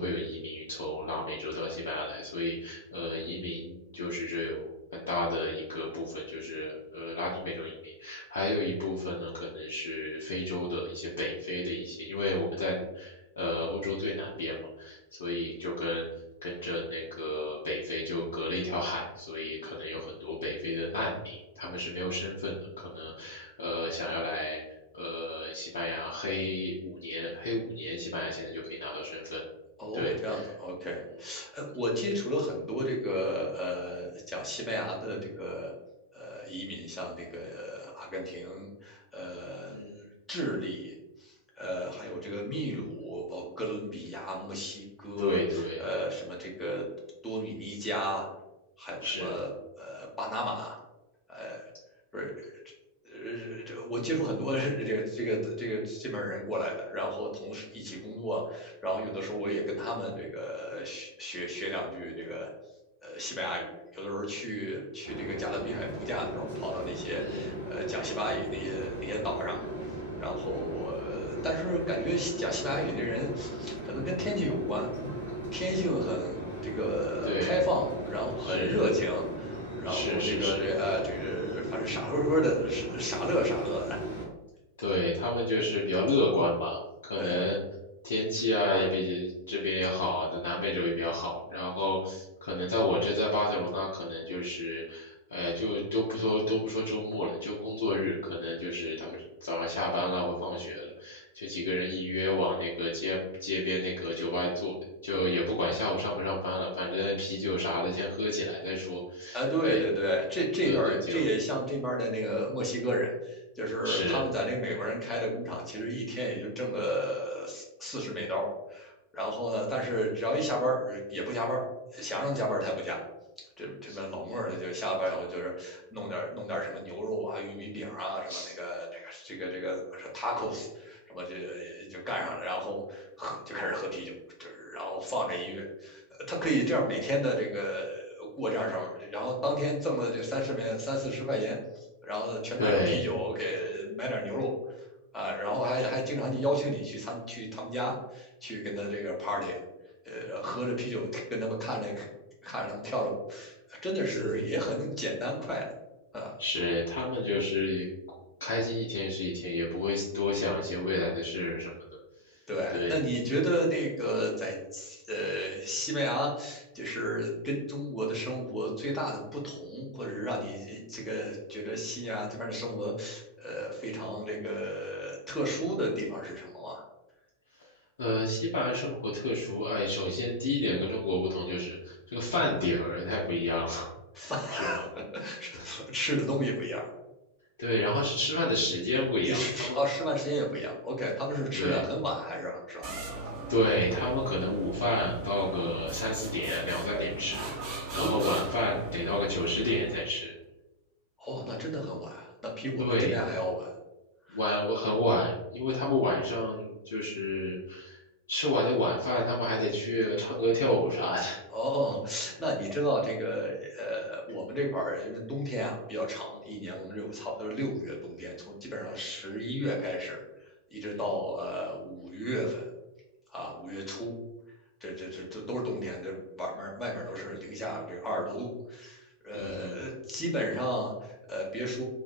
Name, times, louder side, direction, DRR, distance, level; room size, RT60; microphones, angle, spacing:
voice 1, 0.0-4.7 4.9-16.0 16.4-22.5 22.8-24.6 24.9-29.4 29.9-30.5 39.7-40.1 45.2-45.9 49.0-49.3 67.1-67.5 77.2-77.5 78.4-78.8 79.8-80.6 84.8-87.6 88.0-104.7 105.0-109.8 110.6-111.2 113.8-114.2 123.9-124.0 128.3-128.5 142.6-143.0 154.2-154.5 156.4-157.8 158.4-161.7 162.7-163.0 178.0-183.9 184.2-184.8 185.5-185.7 187.6-189.8 191.5-191.8 193.5-197.5 197.9-200.3 202.8-203.1 204.3-208.0 208.3-211.4 216.5-216.6 220.8-221.0 229.3-229.8, left 1 dB, 65° left, -6 dB, 0.5 m, -31 dB
voice 2, 29.8-35.7 36.1-39.8 40.3-40.9 41.2-46.9 47.2-48.3 48.8-49.5 49.8-50.8 51.3-51.7 52.1-52.5 53.0-62.5 63.0-74.9 75.5-84.0 87.2-87.5 109.3-121.6 121.9-123.0 123.6-144.8 145.1-149.6 150.0-152.1 152.4-155.7 156.1-156.3 162.5-176.8 184.1-186.9 189.3-192.9 197.9-198.3 201.2-203.7 204.3-204.4 211.5-220.2 220.7-222.7 223.3-224.1 224.8-231.8, equal, 10° left, -3 dB, 0.7 m, -33 dB
sound 1, 65.0-84.2, right 1 dB, 90° right, 0.7 m, -37 dB
sound 2, 192.8-200.2, right 3 dB, 40° right, 0.5 m, -38 dB
2.4 x 2.0 x 2.6 m, 0.94 s
figure-of-eight pair, 90°, 0 cm